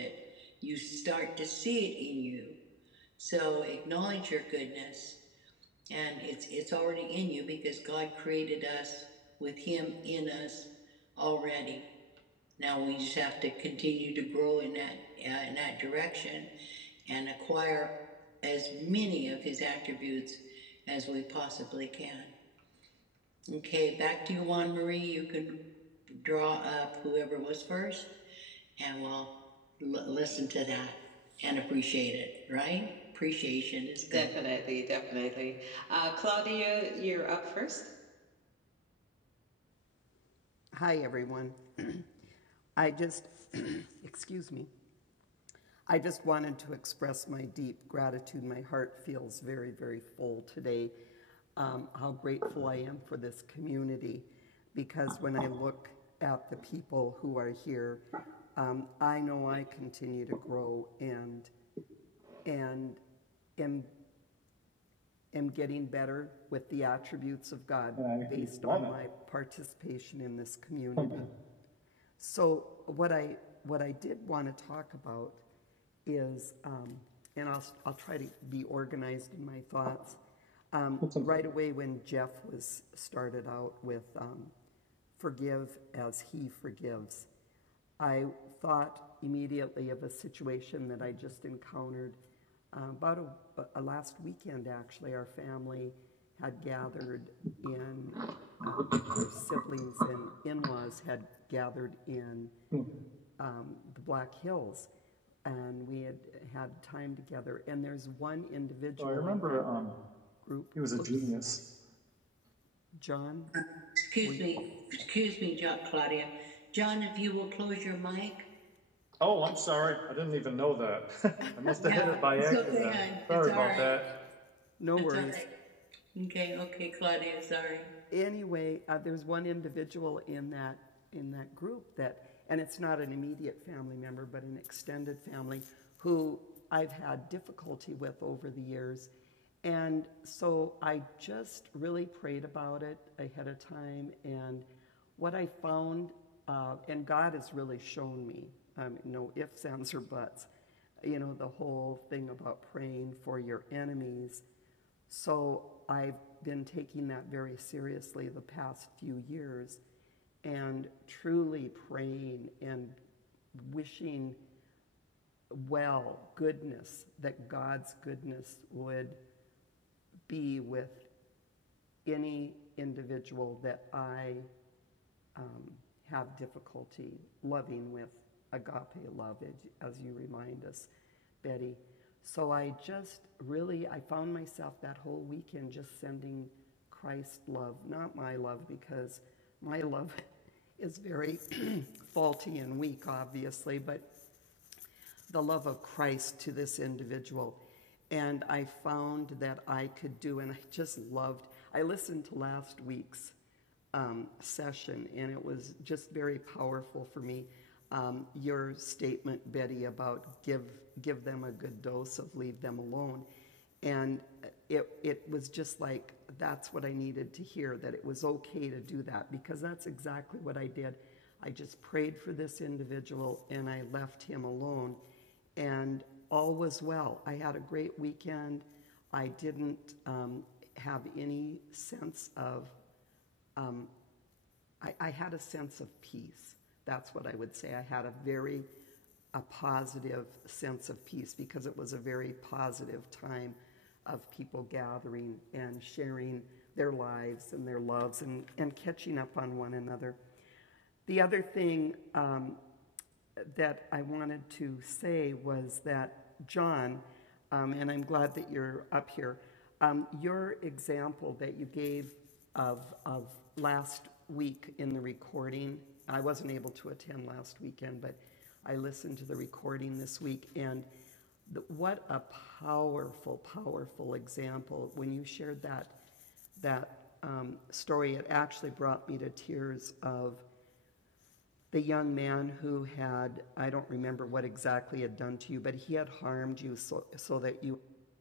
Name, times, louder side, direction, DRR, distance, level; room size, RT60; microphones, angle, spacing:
voice 1, 0.0-2.5 3.2-5.2 5.9-9.0 9.4-10.7 11.2-11.8 12.6-17.9 18.4-22.3 23.4-25.6 26.1-29.3 29.8-31.0 31.4-32.9 33.1-34.3 113.5-113.6 114.0-114.6 114.9-118.3 121.8-123.9 125.1-125.4 126.1-127.9, right 2 dB, 65° right, 4 dB, 2.6 m, -35 dB
voice 2, 34.0-37.8, right 2 dB, 40° right, 2 dB, 2.9 m, -34 dB
voice 3, 40.7-42.4 42.8-43.2 43.5-44.7 45.9-50.9 51.2-54.2 54.7-55.7 56.2-58.0 58.6-61.4 62.5-62.9 63.6-63.9 65.3-71.3 72.2-73.4 73.6-75.3 76.1-77.0 77.4-80.0 80.7-84.5 85.2-87.1 88.0-88.3 88.6-88.9 89.2-92.1 92.7-95.9 96.4-97.3 97.6-98.2 98.6-102.5 103.4-104.8 105.4-109.6 110.5-110.7 110.9-111.1 112.9-113.5 114.2-114.5 121.4-122.0 124.8-125.3 128.1-130.8 131.1-132.2 132.5-136.4 136.7-139.1 139.6-144.6 145.2-146.1 146.5-150.3 151.0-154.4 155.1-159.8 160.4-162.9 163.5-164.3 165.5-169.2 170.3-170.9 172.1-174.5 175.3-175.8 176.1-178.1 178.5-180.8 181.4-181.8 182.3-186.5 186.9-189.2 189.6-190.3 190.8-191.9 192.1-194.0 195.0-197.5 198.1-203.3 203.9-207.6 207.9-213.5 213.8-216.0 216.3-221.0 221.4-225.0 225.6-226.0 226.3-228.7 229.1-230.5 230.8-232.7 233.6-233.9 234.8-236.3 236.9-238.7 239.3-243.6 244.1-246.5 246.8-250.2 250.4-250.6 251.1-252.6 253.4-256.1 256.4-257.0 257.5-259.4 259.8-262.1 262.5-263.3 263.6-264.0 264.3-268.2 268.6-270.9 271.5-275.9 276.6-276.9 277.2-280.4 281.7-287.8, left 4 dB, 75° left, 16 dB, 0.7 m, -37 dB
voice 4, 68.0-68.9 71.0-71.1 81.2-81.3 98.1-98.3 98.6-99.6 100.0-100.1 102.7-102.9 109.0-109.9 110.8-111.6 119.2-121.3 121.6-123.0 123.3-124.0, right 1 dB, 20° right, 4 dB, 2.0 m, -32 dB
27.5 x 26.0 x 5.3 m, 1.3 s
head